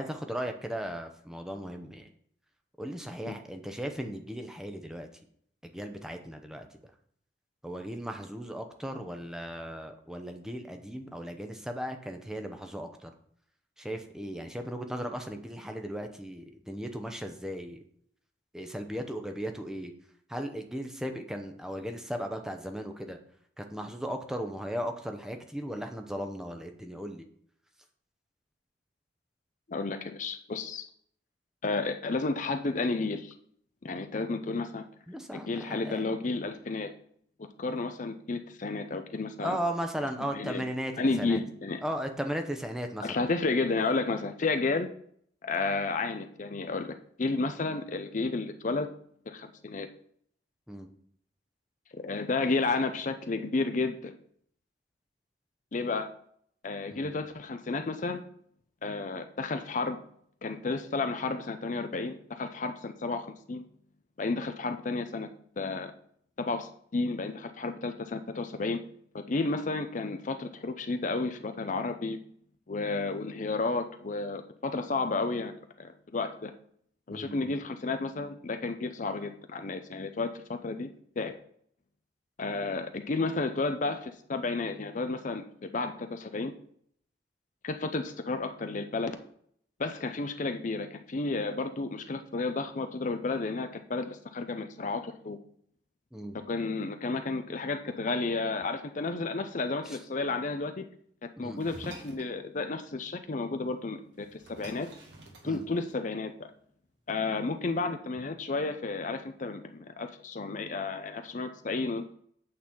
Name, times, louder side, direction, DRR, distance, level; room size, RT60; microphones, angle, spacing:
voice 1, 0.0-2.1 2.8-5.1 5.7-6.7 7.6-13.1 13.8-17.8 18.5-19.9 20.3-23.2 23.6-27.2 35.1-36.1 39.4-41.4 41.8-43.2 50.7-50.9 56.9-57.1 77.1-77.3 96.1-96.4 99.9-100.0 101.4-101.6 105.4-105.6, equal, 5° right, 4 dB, 0.8 m, -36 dB
voice 2, 29.7-30.9 31.6-33.3 33.8-34.9 35.3-36.9 37.4-39.6 40.3-40.6 41.0-41.8 43.0-44.9 45.4-48.9 49.3-49.9 51.9-54.2 55.7-56.1 56.6-58.2 58.8-60.0 60.4-63.6 64.2-65.3 65.6-65.9 66.4-68.8 69.1-72.2 72.7-76.5 77.1-80.9 81.2-81.3 82.4-86.5 87.6-89.2 89.8-95.4 96.5-100.8 101.2-104.9 105.4-106.5 107.1-112.1, left 3 dB, 45° left, 8 dB, 0.6 m, -32 dB
sound 1, 101.5-102.4 103.7-103.8 104.1-106.2, right 1 dB, 70° right, 2.0 m, -48 dB
8.7 x 4.0 x 7.0 m, 0.64 s
head